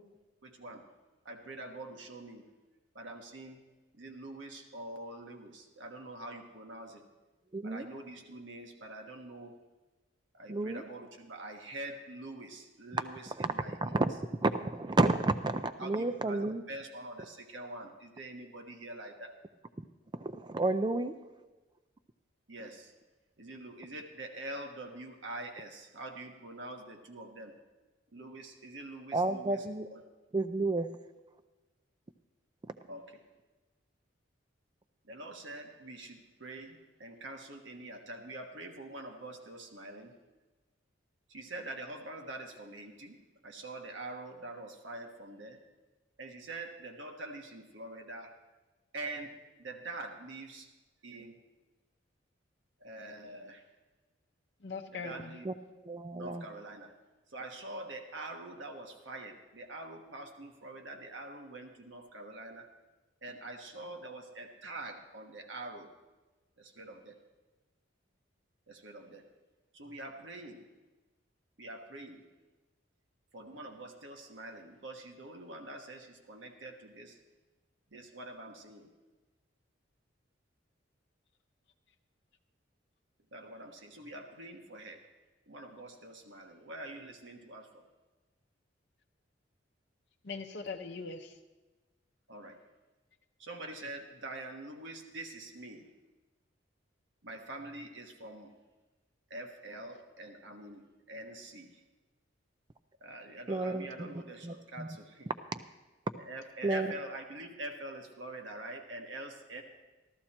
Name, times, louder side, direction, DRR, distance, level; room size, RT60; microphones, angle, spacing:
voice 1, 0.4-0.8 1.2-2.5 2.9-3.6 3.9-7.0 7.6-9.5 10.3-14.0 15.8-19.3 22.5-22.9 23.4-27.5 28.1-30.0 32.9-33.2 35.0-40.1 41.3-43.2 43.4-45.6 46.2-48.3 48.9-50.7 51.0-51.4 52.8-53.6 54.9-55.4 56.1-56.9 57.3-62.7 63.2-65.9 66.6-67.1 68.7-69.2 69.7-70.7 71.6-72.2 73.3-77.2 77.9-78.9 83.3-85.0 85.5-87.8 92.3-92.6 93.4-95.9 97.2-98.5 99.3-101.8 103.0-105.3 106.2-109.6, right 2 dB, 75° right, 3 dB, 1.4 m, -45 dB
voice 2, 7.5-7.8 10.5-10.8 13.4-13.5 13.8-14.1 14.4-16.6 20.1-21.1 29.1-29.9 30.3-30.9 55.4-55.5 55.9-56.4 103.5-104.1 104.4-104.9 105.5-105.6 106.6-106.9, right 2 dB, 25° right, 10 dB, 0.4 m, -31 dB
voice 3, 54.6-55.4 90.2-91.3 104.1-104.2, left 4 dB, 60° left, 2 dB, 0.7 m, -41 dB
13.5 x 13.5 x 4.4 m, 1.2 s
head